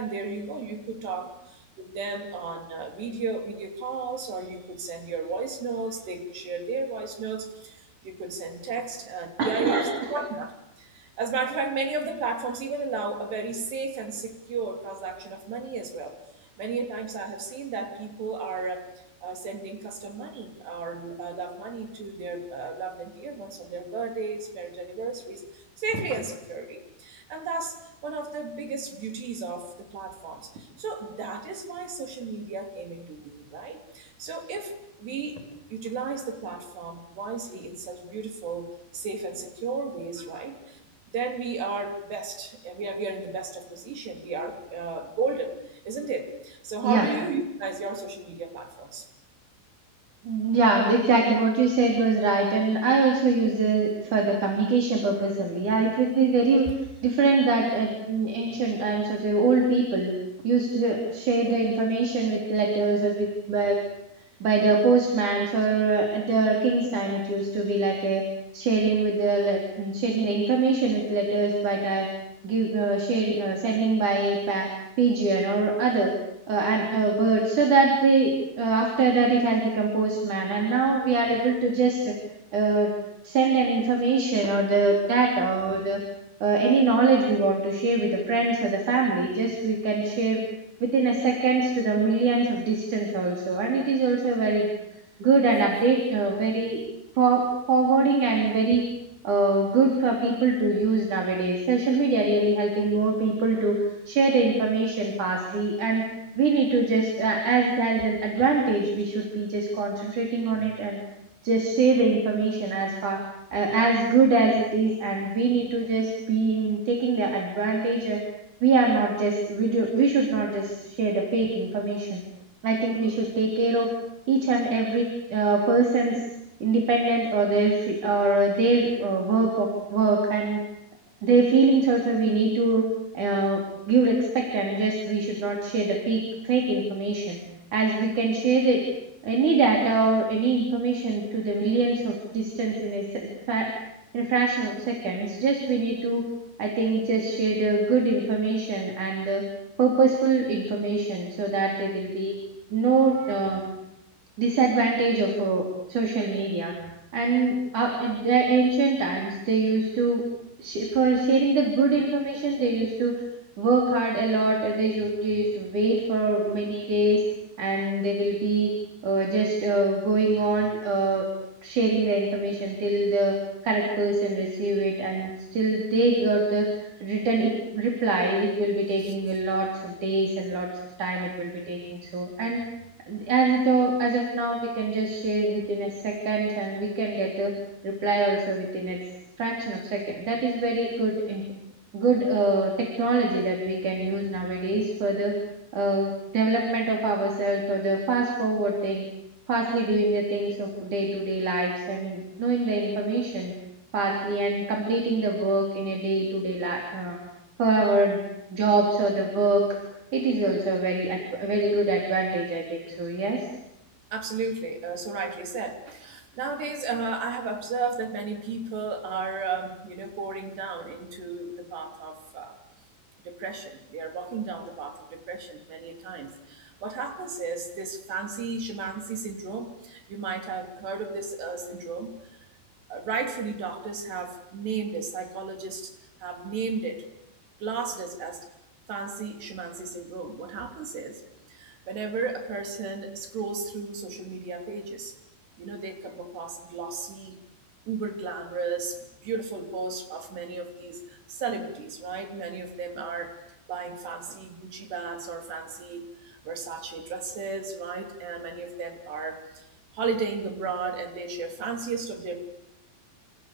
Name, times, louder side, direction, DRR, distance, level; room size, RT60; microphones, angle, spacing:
voice 1, 0.0-18.9 19.2-34.7 35.0-35.4 35.7-40.8 41.1-49.1 153.1-153.4 179.0-179.1 214.1-222.6 223.2-232.5 232.9-236.0 236.2-237.1 237.6-238.5 238.9-241.2 241.5-245.2 245.6-247.4 247.9-253.4 253.7-259.7 259.9-262.4, right 4 dB, 80° right, 5 dB, 5.6 m, -34 dB
voice 2, 9.4-10.1 46.8-47.1 50.2-56.7 57.0-60.1 60.4-63.8 64.4-68.2 68.5-72.1 72.4-74.7 75.0-76.1 76.5-78.3 78.6-82.1 82.5-82.9 83.2-86.0 86.4-90.4 90.8-94.7 95.2-96.8 97.1-98.8 99.2-106.0 106.4-111.0 111.4-113.2 113.5-118.2 118.6-122.2 122.6-123.9 124.3-126.2 126.6-130.6 131.2-132.8 133.1-137.4 137.7-138.8 139.2-143.7 144.1-146.2 146.6-149.4 149.8-152.3 152.7-153.7 154.4-156.7 157.1-160.2 160.6-163.1 163.6-167.2 167.6-168.7 169.0-171.3 171.6-173.4 173.6-176.7 177.0-180.7 181.0-182.6 183.1-187.5 187.8-189.0 189.4-191.4 191.9-195.3 195.7-199.0 199.5-203.5 203.9-207.2 207.6-208.2 208.5-209.6 210.1-213.5, right 3 dB, 50° right, 1 dB, 5.1 m, -23 dB
29.5 x 27.0 x 7.0 m, 0.85 s
omnidirectional pair, 4.7 m